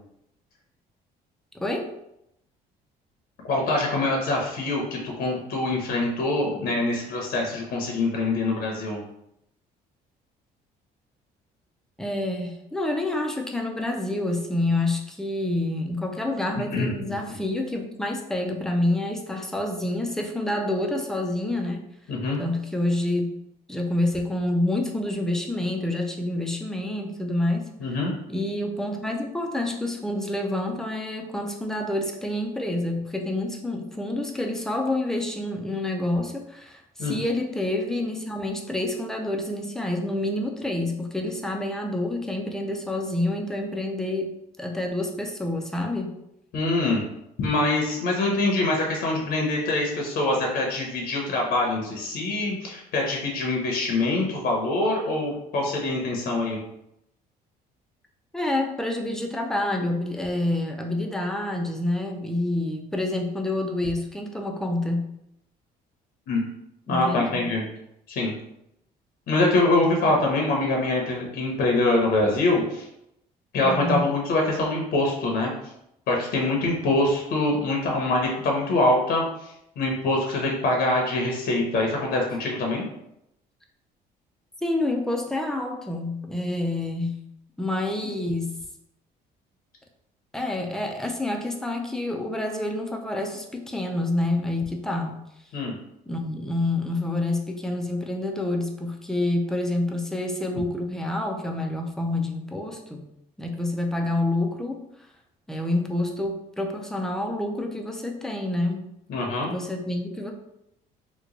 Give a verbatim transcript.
Oi? Qual tu acha que é o maior desafio que tu, tu enfrentou, né, nesse processo de conseguir empreender no Brasil? É, não, eu nem acho que é no Brasil, assim, eu acho que em qualquer lugar vai ter desafio. O que mais pega pra mim é estar sozinha, ser fundadora sozinha, né? Tanto Uhum. que hoje já conversei com muitos fundos de investimento, eu já tive investimento e tudo mais. Uhum. E o ponto mais importante que os fundos levantam é quantos fundadores que tem a empresa, porque tem muitos fun- fundos que eles só vão investir em em um negócio se ele Uhum. teve inicialmente três fundadores iniciais, no mínimo três, porque eles sabem a dor que é empreender sozinho ou então empreender até duas pessoas, sabe? Hum, mas, mas eu não entendi, mas a questão de prender três pessoas é para dividir o trabalho entre si, para dividir o investimento, o valor, ou qual seria a intenção aí? É, para dividir trabalho, habili- é, habilidades, né? E, por exemplo, quando eu adoeço, quem que toma conta? Hum. Ah, tá, Entende? entendi. Sim. Mas é que eu, eu ouvi falar também, uma amiga minha empre- empreendedora no Brasil, e ela comentava Uhum. muito sobre a questão do imposto, né? Porque tem muito imposto, muita, uma alíquota muito alta no imposto que você tem que pagar de receita. Isso acontece contigo também? Sim, o imposto é alto, é, mas é, é, assim, a questão é que o Brasil ele não favorece os pequenos, né? Aí que tá. Hum. Não, não, não favorece pequenos empreendedores, porque, por exemplo, para você ser lucro real, que é a melhor forma de imposto, é que você vai pagar o lucro, é o imposto proporcional ao lucro que você tem, né? Que Aham. você vende, que você...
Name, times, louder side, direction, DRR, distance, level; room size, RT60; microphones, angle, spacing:
voice 1, 1.5-1.9 12.0-21.8 22.4-23.3 23.7-27.7 28.3-44.3 44.6-46.1 58.3-65.1 66.9-67.5 70.1-70.2 73.6-74.0 84.6-87.3 87.6-88.6 90.3-95.2 96.1-103.1 103.4-104.8 105.5-108.8 109.5-110.3, left 1 dB, 5° left, 2 dB, 0.5 m, -28 dB
voice 2, 3.4-9.0 16.7-16.9 22.1-22.4 27.8-28.1 37.0-37.2 46.5-47.0 47.4-56.6 66.3-66.4 66.9-67.6 68.1-68.3 69.3-72.9 73.5-75.5 76.1-82.9 95.5-95.7 109.1-109.5, left 2 dB, 70° left, 0 dB, 0.9 m, -24 dB
3.0 x 2.2 x 3.8 m, 0.80 s
cardioid pair, 110°, 17 cm